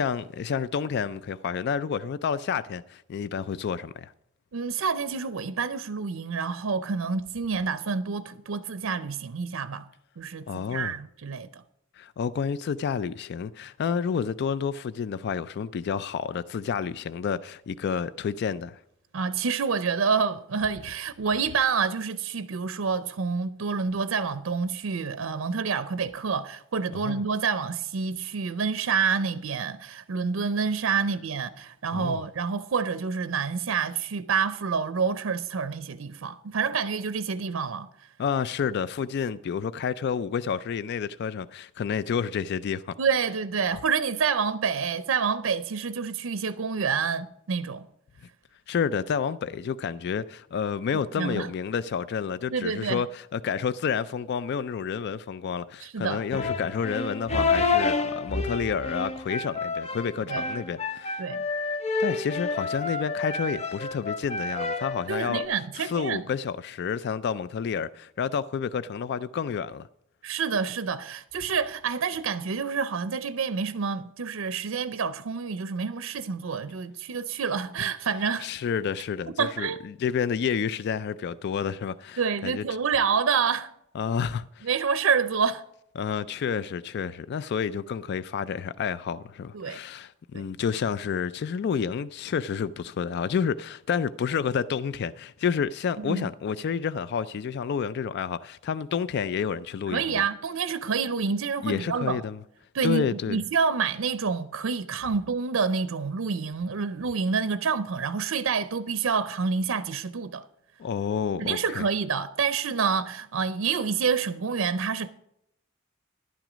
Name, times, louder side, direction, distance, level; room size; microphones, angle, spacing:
voice 1, 0.0-4.1 10.5-11.0 12.0-18.8 26.9-27.2 31.9-32.2 38.2-42.9 48.7-61.3 62.0-65.4 65.7-69.9 78.4-82.6 83.9-84.7 86.0-100.3 101.6-102.4 102.8-103.4 110.8-111.9, left 6 dB, 55° left, 0.3 m, -30 dB
voice 2, 4.5-9.9 10.2-11.6 19.1-37.9 43.0-47.9 51.1-51.5 52.5-53.0 55.8-56.2 60.3-60.4 61.2-61.4 65.1-66.2 70.2-78.5 79.4-79.8 82.2-83.7 84.6-85.6 89.5-89.8 90.3-90.4 96.0-96.3 99.9-102.2 102.7-110.4 111.4-115.1, right 5 dB, 80° right, 0.5 m, -28 dB
sound 1, 56.3-65.5, left 4 dB, 35° left, 0.9 m, -29 dB
11.5 x 9.1 x 5.0 m
head